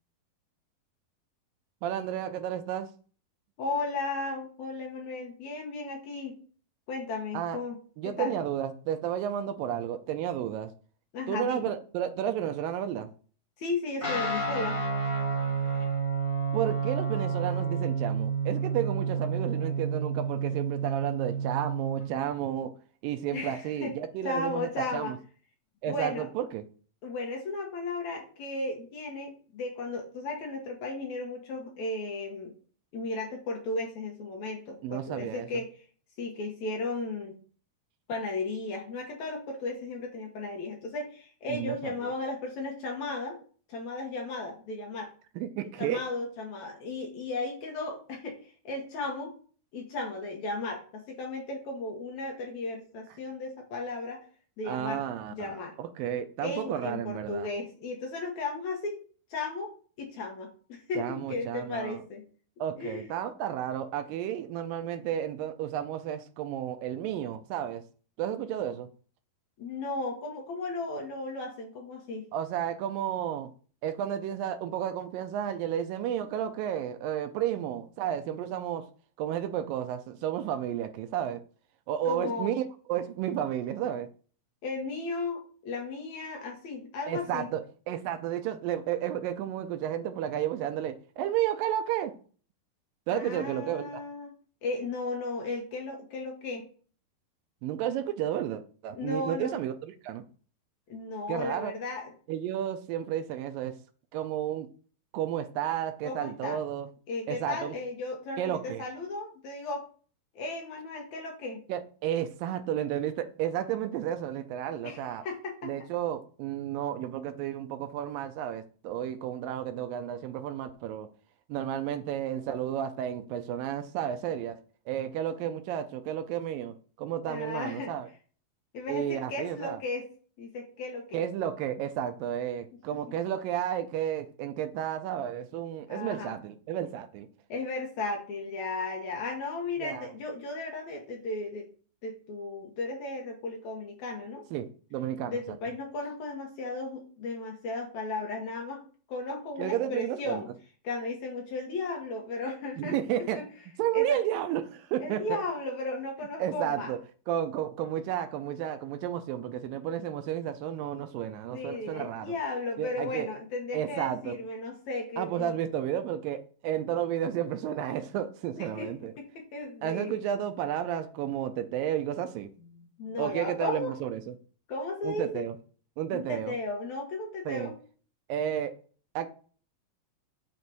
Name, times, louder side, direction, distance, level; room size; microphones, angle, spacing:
voice 1, 1.8-2.9 7.3-7.6 8.0-10.7 11.3-13.1 16.5-22.7 23.0-25.2 25.8-26.6 34.8-35.5 41.5-41.9 45.4-46.0 54.7-57.5 61.0-62.0 62.6-67.8 68.2-68.9 72.3-73.5 73.8-78.9 79.2-81.4 81.9-82.6 82.9-84.1 87.1-92.1 93.1-94.0 97.6-99.7 100.0-100.2 101.3-101.7 102.3-103.8 104.1-104.7 105.1-106.9 107.3-107.8 108.4-108.8 111.7-115.2 115.6-121.1 121.5-124.6 124.9-128.1 128.9-129.8 131.1-137.3 139.8-140.1 144.5-145.6 149.6-150.4 152.8-153.4 153.8-155.4 156.4-157.0 157.3-162.3 162.8-163.3 163.7-164.4 165.2-169.1 169.8-172.5 173.2-174.2 175.0-175.5 176.0-176.5 177.5-177.7 178.3-178.7 179.2-179.3, right 10 dB, 80° right, 2.3 m, -32 dB
voice 2, 3.6-6.4 6.9-7.8 8.0-8.4 11.1-11.7 13.6-14.8 23.3-23.9 24.2-25.1 25.9-26.3 27.0-32.5 32.9-35.7 36.2-37.4 38.1-43.4 43.7-45.1 45.8-49.3 49.7-54.2 54.6-55.0 55.3-55.7 56.4-59.0 59.3-59.7 60.0-62.2 62.8-63.1 69.6-72.3 78.0-78.3 82.1-82.6 84.6-87.5 93.1-94.3 94.6-96.7 98.9-99.5 100.9-102.1 106.0-106.6 107.1-109.8 110.3-111.6 114.8-115.7 127.3-127.9 128.7-130.1 130.4-131.2 135.9-136.4 137.5-141.7 142.0-144.4 145.3-148.8 149.1-150.5 150.8-153.0 153.4-153.5 153.9-154.2 155.0-156.9 161.5-165.6 168.6-170.2 172.6-173.9 174.7-175.4 176.1-177.7, left 2 dB, 65° left, 2.2 m, -35 dB
Guitar, 14.0-22.1, right 5 dB, 20° left, 1.4 m, -30 dB
6.2 x 4.1 x 6.1 m
omnidirectional pair, 4.2 m